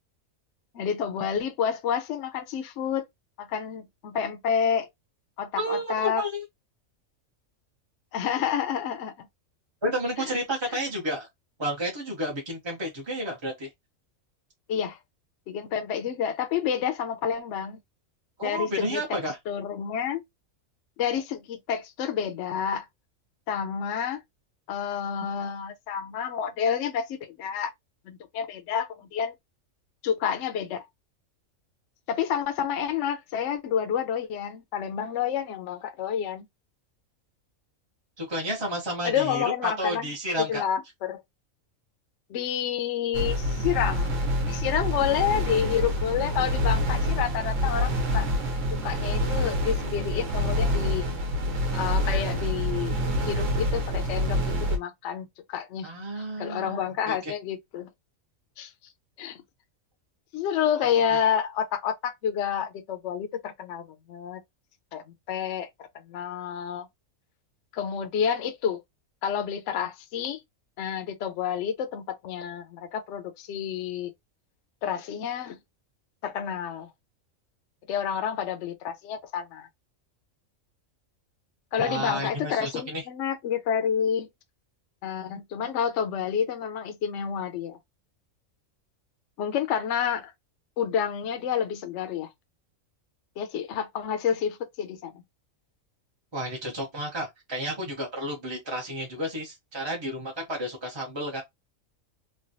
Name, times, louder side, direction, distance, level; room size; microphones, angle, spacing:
voice 1, 0.7-3.0 3.4-4.9 5.4-6.2 8.1-9.3 10.2-10.4 14.7-15.0 15.5-17.8 18.4-19.2 19.5-20.2 21.0-22.8 23.5-24.2 24.7-27.7 28.1-29.3 30.0-30.9 32.1-36.5 39.0-40.1 40.5-41.2 42.3-44.1 44.5-48.3 48.8-51.0 51.7-52.9 53.2-55.9 56.4-57.9 58.6-58.7 59.2-59.4 60.3-64.4 64.9-66.9 67.7-68.8 69.2-70.4 70.8-74.1 74.8-75.6 76.2-76.9 77.9-79.7 81.7-84.3 85.0-87.8 89.4-90.3 90.8-92.3 93.4-95.2, left 8 dB, 70° left, 0.8 m, -29 dB
voice 2, 5.5-6.4 9.8-11.3 11.6-13.7 18.4-19.4 38.2-40.6 55.8-57.3 60.7-61.0 81.8-83.0 96.3-101.4, equal, 25° right, 0.7 m, -31 dB
sound 1, 43.1-54.8, left 1 dB, 70° right, 1.2 m, -27 dB
3.3 x 2.2 x 2.5 m
omnidirectional pair, 1.4 m